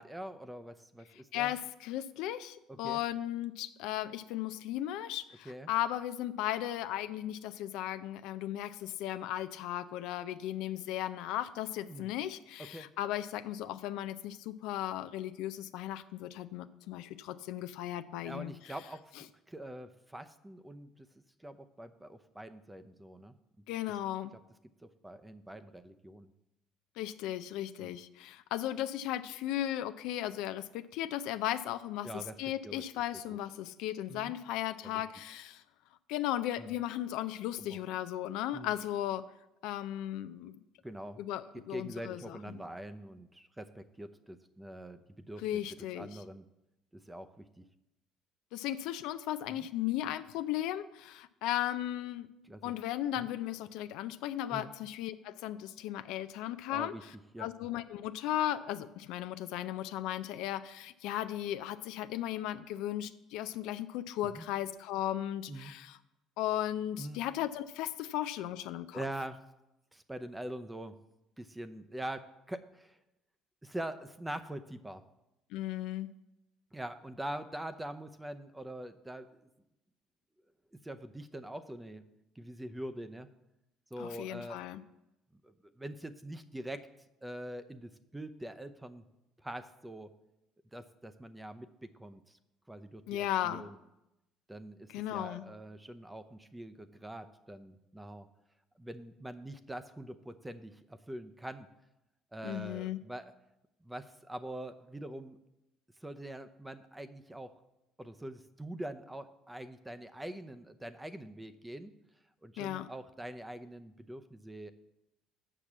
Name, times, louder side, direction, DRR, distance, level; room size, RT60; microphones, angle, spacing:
voice 1, 0.0-1.5 2.7-3.0 5.4-5.7 11.9-12.1 12.7-12.9 18.2-19.1 19.5-21.1 21.4-23.4 24.8-26.3 27.8-27.9 32.0-32.4 32.6-32.8 33.3-33.4 34.1-34.3 34.8-35.0 36.6-36.7 37.6-37.8 38.5-38.7 40.8-41.2 41.7-45.6 45.9-46.4 46.9-47.6 49.5-49.7 52.5-52.6 53.2-53.3 54.5-54.7 56.7-57.0 57.3-57.5 64.2-64.5 65.5-65.7 67.0-67.2 68.9-69.4 69.9-71.0 71.4-73.0 73.6-75.0 76.7-79.5 80.8-82.0 82.4-83.3 83.9-84.7 85.4-86.9 87.2-89.0 89.4-90.1 90.7-92.4 92.7-93.8 94.5-98.3 98.8-101.7 102.3-103.3 103.8-105.4 106.0-107.6 108.0-111.9 112.4-114.7, right 1 dB, 10° right, 10 dB, 0.7 m, -44 dB
voice 2, 1.3-18.5 23.7-24.3 27.0-35.6 36.1-39.2 39.6-40.6 41.2-42.6 45.4-46.2 48.5-52.3 52.6-57.1 57.4-66.0 66.4-69.0 75.5-76.1 84.0-84.8 93.1-93.6 94.9-95.5 102.4-103.0 112.6-112.9, left 12 dB, 75° left, 11 dB, 0.4 m, -36 dB
6.7 x 5.9 x 7.3 m, 0.90 s
supercardioid pair, 85°, 0 cm